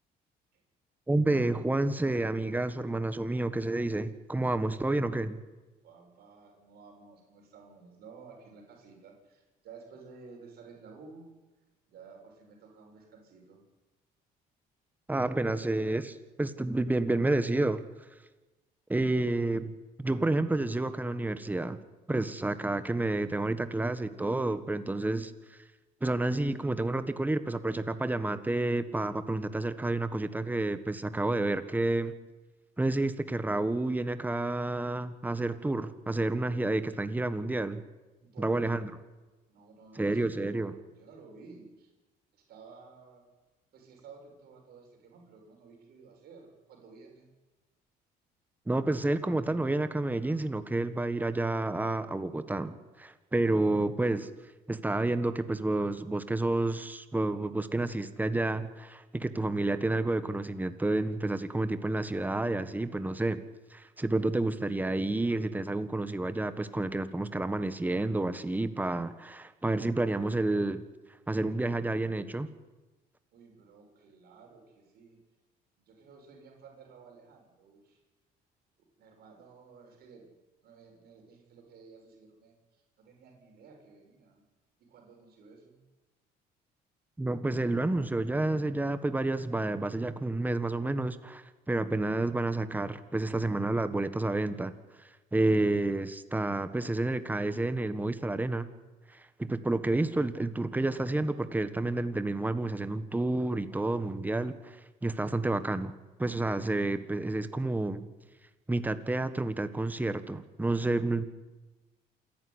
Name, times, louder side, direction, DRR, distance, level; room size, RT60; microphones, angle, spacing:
voice 1, 1.1-5.4 15.1-17.8 18.9-19.7 20.0-21.8 22.1-25.3 26.0-32.1 32.8-37.8 38.4-38.9 40.0-40.7 48.7-54.3 54.7-63.4 63.7-70.8 71.3-72.5 87.2-94.7 95.3-98.7 99.1-104.8 105.0-105.9 106.2-108.1 108.7-111.2, right 2 dB, 10° right, 11 dB, 1.5 m, -30 dB
voice 2, 5.8-11.3 11.9-13.6 38.2-38.9 39.5-41.9 42.3-43.2 43.7-47.3 73.3-75.2 75.8-78.0 79.0-80.3 80.6-84.4 84.8-85.8, right 4 dB, 65° right, 1 dB, 6.4 m, -53 dB
27.5 x 11.5 x 9.9 m, 1.2 s
cardioid pair, 110°, 17 cm